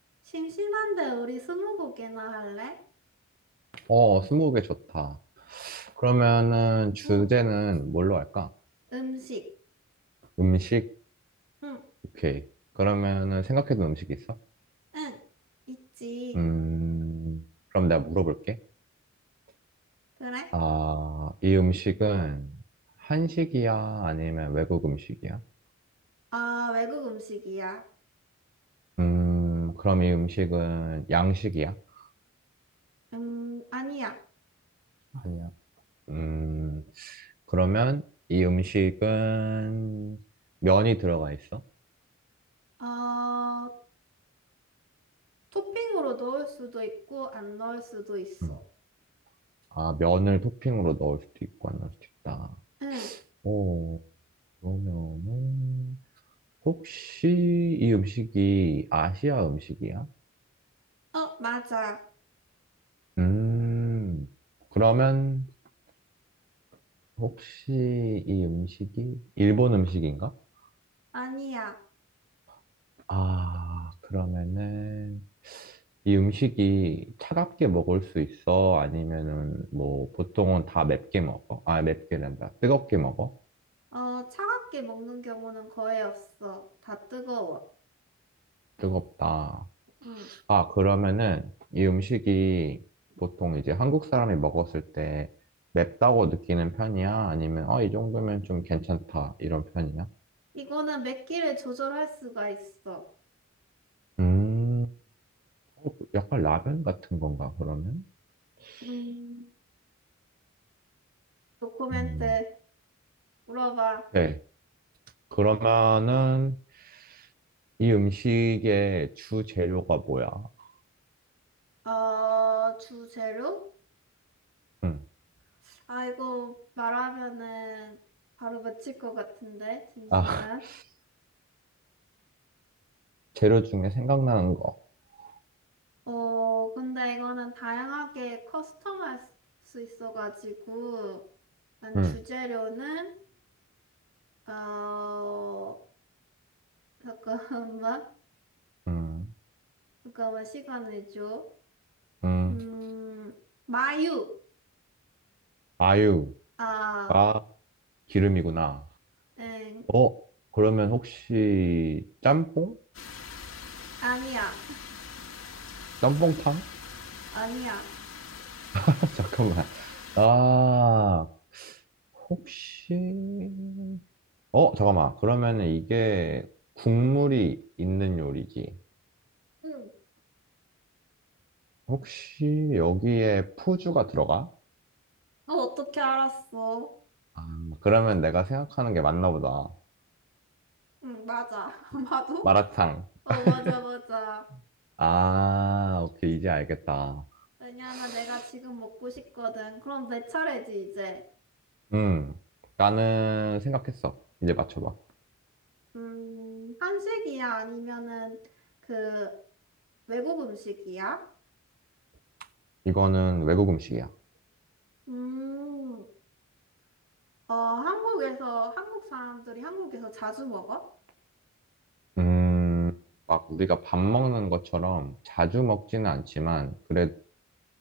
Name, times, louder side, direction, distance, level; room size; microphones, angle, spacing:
voice 1, 0.3-2.8 7.0-7.3 8.9-9.4 11.6-11.8 14.9-15.2 15.7-16.4 20.2-20.5 26.3-27.8 33.1-34.2 42.8-43.7 45.5-48.6 52.8-53.1 61.1-62.0 71.1-71.7 83.9-86.1 86.4-87.6 90.0-90.3 100.5-102.6 102.9-103.0 108.8-109.5 111.6-112.5 113.5-114.0 121.8-123.6 125.7-128.0 128.4-130.6 136.1-139.2 139.7-141.2 141.8-143.1 144.5-145.8 147.0-148.0 150.1-151.4 152.4-153.3 153.7-154.3 156.6-157.2 159.4-159.9 164.0-164.8 167.3-167.9 179.6-179.9 185.5-186.9 191.0-192.5 193.3-194.4 197.6-201.2 205.9-208.4 208.9-209.3 210.1-211.2 215.1-216.0 217.5-220.8, right 3 dB, 85° right, 3.8 m, -32 dB
voice 2, 3.9-4.7 4.9-5.2 5.5-8.5 10.4-10.8 12.2-12.4 12.8-14.2 16.3-17.5 17.7-18.6 20.5-22.6 23.0-25.4 29.0-31.8 35.1-35.5 36.1-38.0 38.3-40.2 40.6-41.6 48.4-48.6 49.7-51.2 51.6-51.9 52.2-52.6 52.9-53.2 53.4-54.0 54.6-56.0 56.6-60.1 63.2-64.3 64.7-65.5 67.2-70.3 73.1-75.8 76.1-83.3 88.8-89.6 90.2-92.8 93.2-95.3 95.7-100.1 104.2-104.9 105.8-108.0 108.6-108.9 111.9-112.3 114.1-114.3 115.3-116.6 117.8-120.5 124.8-125.0 130.1-130.5 133.4-134.7 141.9-142.2 148.9-149.3 152.2-152.6 155.8-156.3 157.1-157.4 158.1-158.8 159.9-160.1 160.5-162.8 166.0-166.6 168.7-171.3 171.5-171.8 172.2-174.0 174.5-176.5 176.8-178.7 181.9-184.5 187.4-189.7 192.4-193.0 193.3-193.7 195.0-197.2 197.9-198.4 201.9-202.3 202.8-204.1 204.4-204.9 212.8-214.1 222.2-223.0 223.3-227.1, right 3 dB, 45° right, 0.7 m, -25 dB
sound 1, 162.9-170.3, left 6 dB, 90° left, 2.5 m, -43 dB
21.5 x 7.2 x 7.4 m
head